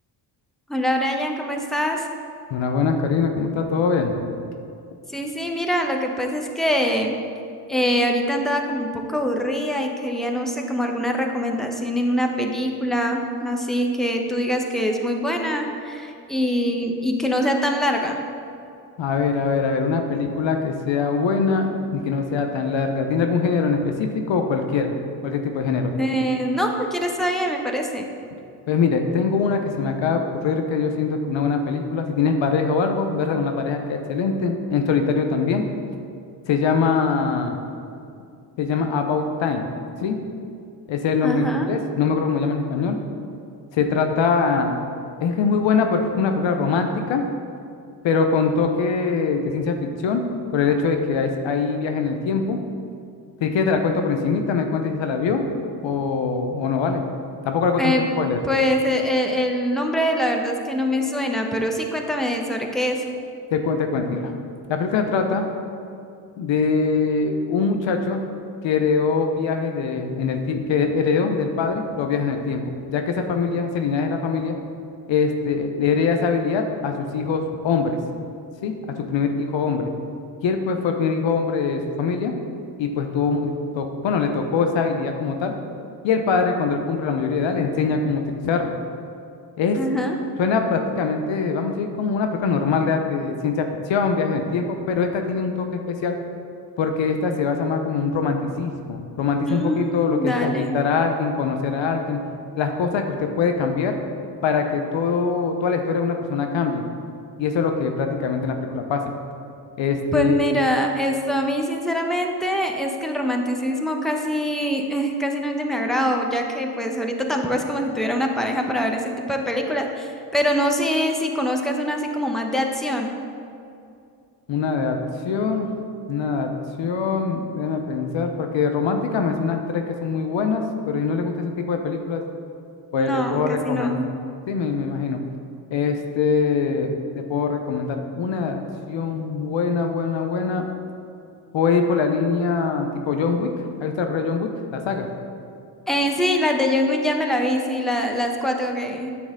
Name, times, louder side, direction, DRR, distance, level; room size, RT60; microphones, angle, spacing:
voice 1, 0.7-2.1 5.1-7.2 7.7-18.2 26.0-28.1 41.2-41.7 57.8-58.0 58.4-63.0 89.8-90.2 99.5-100.8 110.1-123.1 133.0-134.0 145.9-149.1, equal, ahead, 2 dB, 1.0 m, -24 dB
voice 2, 2.5-4.3 19.0-24.9 25.2-25.9 28.7-35.6 36.5-37.6 38.6-39.7 40.0-40.2 40.9-43.0 43.7-44.8 45.2-47.2 48.0-50.2 50.5-52.6 53.4-55.6 55.8-57.0 57.4-58.4 63.5-64.3 64.7-65.5 66.4-68.2 68.6-74.6 75.1-78.0 78.6-79.9 80.4-82.3 82.8-85.5 86.0-88.8 89.6-89.8 90.4-96.2 96.8-102.2 102.6-103.9 104.4-106.8 107.4-109.1 109.8-110.4 124.5-125.0 125.2-125.7 126.1-126.5 126.8-132.2 132.9-134.2 134.5-135.2 135.7-136.9 137.1-138.6 138.9-140.6 141.5-145.1, left 5 dB, 65° left, 5 dB, 0.9 m, -23 dB
9.4 x 6.2 x 3.8 m, 2.5 s
supercardioid pair, 50°, 48 cm